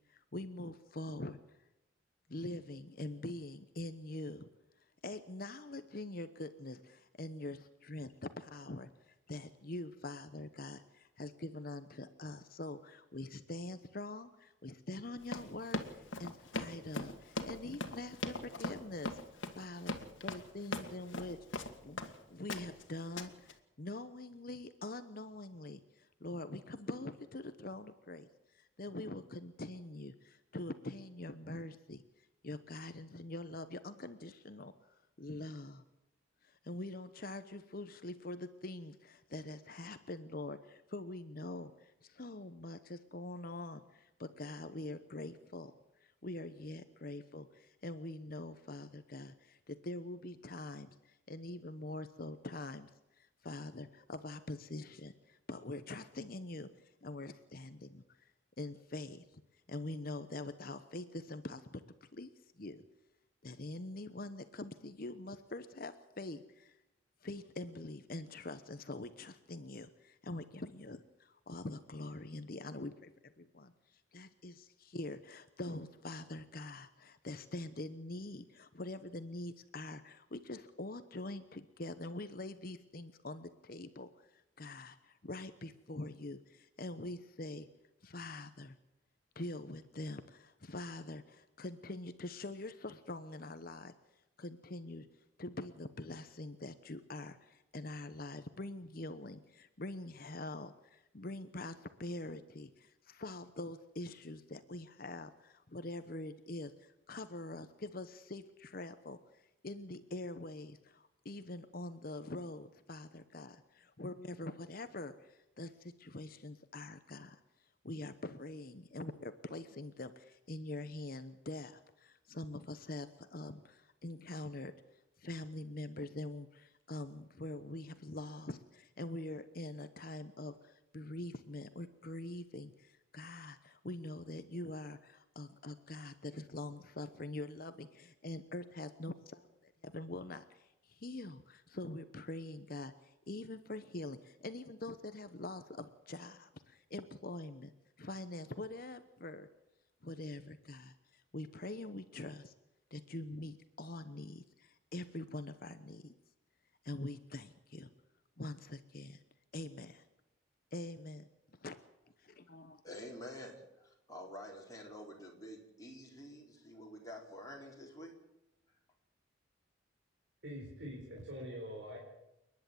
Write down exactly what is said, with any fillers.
We move forward, living and being in you, acknowledging your goodness and your strength, the power that you, Father God, has given unto us. So we stand strong, we stand on your word in spite of, and even ask for forgiveness, Father, for the things in which we have done, knowingly, unknowingly. Lord, we come boldly to the throne of grace, that we will continue to obtain your mercy, your guidance, and your love, your unconditional love. And we don't charge you foolishly for the things that has happened, Lord, for we know so much is going on. But God, we are grateful. We are yet grateful. And we know, Father God, that there will be times, and even more so times, Father, of opposition. But we're trusting in you, and we're standing in faith. And we know that without faith it's impossible to please you. That anyone that comes to you must first have faith, faith and belief and trust. And so we trust in you, and we're giving you all the glory and the honor. We pray for everyone that is here, those, Father God, that stand in need, whatever the needs are. We just all join together and we lay these things on the table, God, right before you. And we say, Father, deal with them. Father, continue to show you're so strong in our lives. Continue to be the blessing that you are in our lives. Bring healing, bring health, bring prosperity. Solve those issues that we have, whatever it is. Cover us, give us safe travel in the airways, even on the roads, Father God. Wherever, whatever the situations are, God. We are praying and we are placing them in your hand. Death. Some of us have um, encountered family members and um, where we have lost, and we are in a time of bereavement. We're grieving. God, we know that you are a, a God that is long-suffering. You're loving, and earth has no sorrow that heaven will not heal. So we're praying, God, even for healing, and even those that have loss of jobs, employment, finance, whatever, whatever, God. We pray and we trust that you meet all needs, every one of our needs. And we thank you once again. Amen. Amen. Amen. All right, let's hand it over to Big Easy to see what we got for earnings this week. Peace, peace. Antonio, I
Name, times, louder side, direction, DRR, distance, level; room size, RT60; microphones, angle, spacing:
voice 1, 0.1-1.6 2.3-4.5 5.0-19.2 19.6-34.7 35.2-35.8 36.4-45.7 46.0-52.9 53.2-58.3 58.6-59.4 59.7-62.8 63.4-66.8 67.2-87.7 88.0-88.8 89.3-93.9 94.4-95.1 95.4-117.4 117.8-124.7 125.2-147.7 148.0-149.5 150.0-152.5 152.9-156.1 156.8-157.9 158.4-159.2 159.5-160.0 160.7-161.8 162.5-162.8, left 2 dB, 50° left, 11 dB, 1.0 m, -45 dB
Run, 15.2-22.1 22.5-22.8 23.2-23.5, left 2 dB, 85° left, 2.0 m, -40 dB
voice 2, 162.8-168.1, equal, 20° left, -1 dB, 4.6 m, -49 dB
voice 3, 170.4-172.0, equal, 75° right, -1 dB, 4.3 m, -44 dB
28.5 x 10.5 x 9.3 m, 0.91 s
head